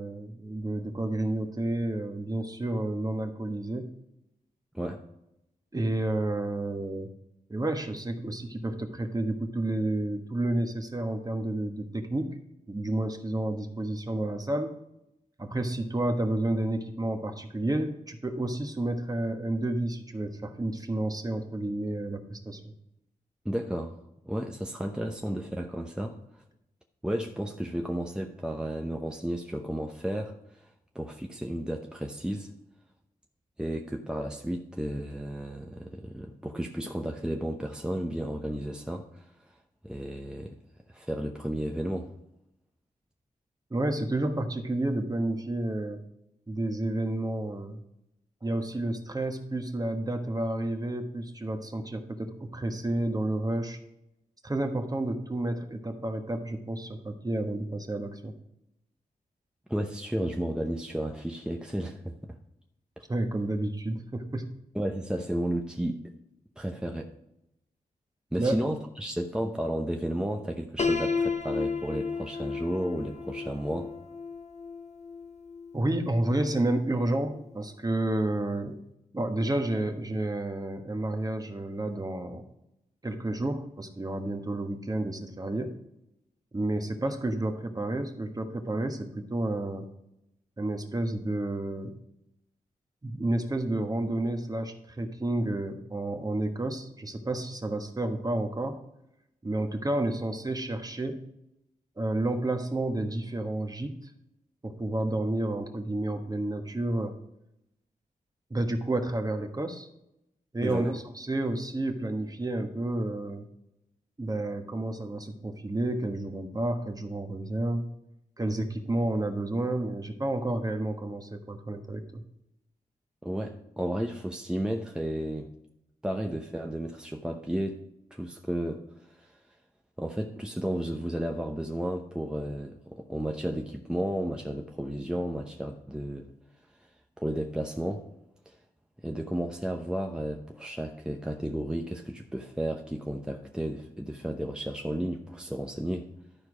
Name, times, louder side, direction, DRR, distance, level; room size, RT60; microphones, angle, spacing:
voice 1, 0.0-3.9 5.7-7.1 7.5-12.4 12.7-14.7 15.4-22.7 43.7-46.0 46.5-47.8 48.4-53.8 54.4-58.3 63.1-64.5 68.4-68.6 75.7-78.8 79.1-82.4 83.0-85.7 86.5-89.9 90.6-92.0 93.0-98.8 99.4-101.2 102.0-104.0 104.6-107.1 108.5-109.9 110.5-113.5 114.2-117.8 118.4-122.2, right 1 dB, 25° right, 6 dB, 1.3 m, -30 dB
voice 2, 23.4-24.0 24.3-26.4 27.0-30.7 30.9-32.5 33.6-39.6 39.8-40.6 40.9-42.1 59.7-62.2 64.7-66.0 66.6-67.1 68.3-73.9 110.6-111.0 123.2-125.5 126.0-127.8 128.1-129.4 130.0-136.3 137.2-138.1 138.5-138.6 139.0-146.1, right 1 dB, 5° right, 3 dB, 0.8 m, -33 dB
Piano, 70.8-76.7, left 4 dB, 45° left, 1.0 m, -33 dB
12.0 x 4.5 x 4.9 m, 0.83 s
cardioid pair, 60°, 15 cm